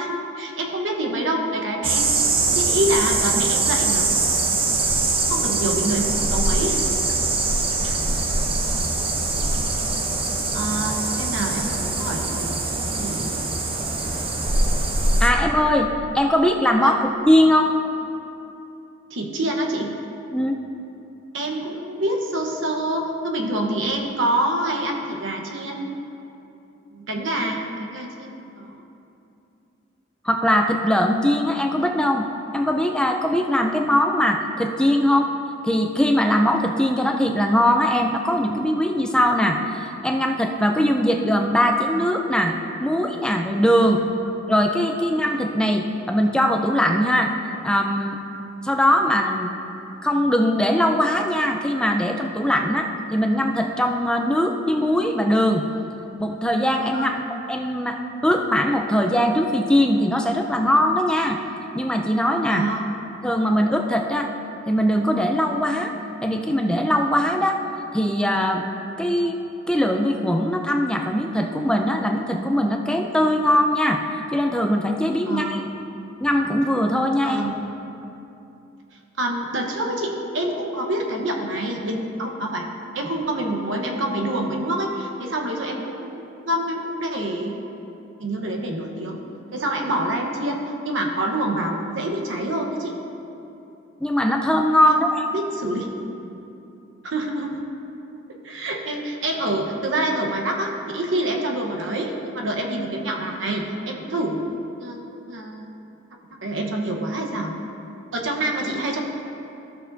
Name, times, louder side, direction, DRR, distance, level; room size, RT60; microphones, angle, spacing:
voice 1, 0.0-2.2 2.5-4.2 5.3-6.8 7.8-8.0 10.5-13.4 16.8-16.9 19.1-20.0 21.3-26.0 26.9-28.3 28.6-28.8 43.8-44.1 56.9-57.1 62.5-62.9 75.3-75.6 77.2-77.6 79.2-82.7 82.9-87.7 88.2-89.2 89.5-93.0 94.9-96.1 97.0-97.6 98.4-104.4 104.8-105.7 106.4-107.6 108.1-109.0, right 1 dB, 80° right, 1 dB, 1.1 m, -26 dB
sound 1, 1.8-15.3, right 3 dB, 30° right, 0.7 m, -22 dB
voice 2, 15.2-17.7 20.3-20.5 30.2-32.3 32.5-35.3 35.6-44.0 44.5-47.4 47.6-48.2 48.6-49.5 50.0-55.6 56.2-61.4 61.7-62.7 63.2-64.3 64.7-65.9 66.2-67.6 67.9-68.6 69.0-69.4 69.7-74.0 74.3-75.6 76.2-77.4 94.0-95.3, equal, 5° left, 3 dB, 0.4 m, -21 dB
14.5 x 6.4 x 2.7 m, 2.8 s
head